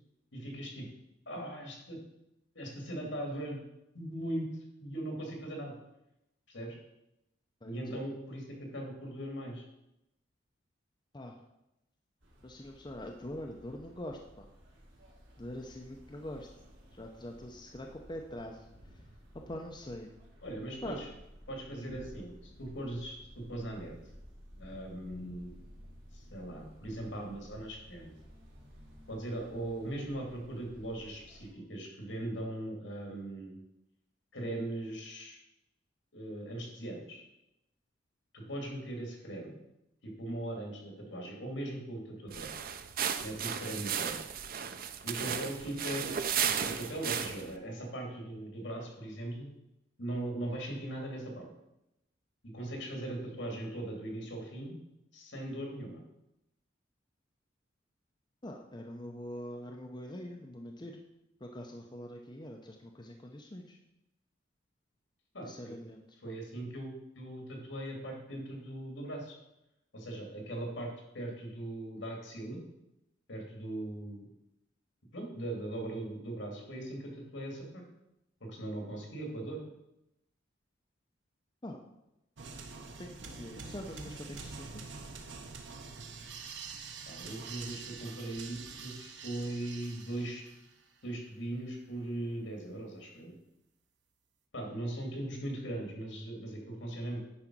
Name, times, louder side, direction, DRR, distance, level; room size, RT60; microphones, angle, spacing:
voice 1, 0.3-0.9 1.3-2.0 2.5-3.6 3.9-4.5 4.8-5.7 6.5-6.7 7.6-8.4 8.7-9.6 20.4-21.0 21.5-23.9 24.6-25.5 26.1-28.1 29.1-33.6 34.3-35.4 36.1-37.2 38.3-39.6 40.0-42.5 43.2-44.2 45.0-46.1 46.6-49.5 50.0-51.5 52.5-54.8 55.1-56.0 65.3-65.9 66.2-69.3 69.9-72.6 73.3-74.3 75.1-77.8 78.4-79.6 87.1-90.4 91.0-93.3 94.5-97.2, right 1 dB, 75° left, 1 dB, 2.5 m, -39 dB
voice 2, 7.6-8.1 11.1-11.4 12.4-14.5 15.4-16.5 16.9-19.0 19.3-20.1 20.8-21.0 21.6-21.9 58.4-61.0 61.4-63.8 65.4-66.4 81.6-81.8 83.0-84.8, left 1 dB, 25° left, 1 dB, 0.6 m, -44 dB
sound 1, 12.2-31.5, equal, 85° right, 2.6 m, -55 dB
sound 2, 42.3-47.6, right 8 dB, 50° right, 0.5 m, -35 dB
sound 3, 82.4-90.8, right 4 dB, 65° right, 0.8 m, -46 dB
9.8 x 3.9 x 6.0 m, 0.87 s
head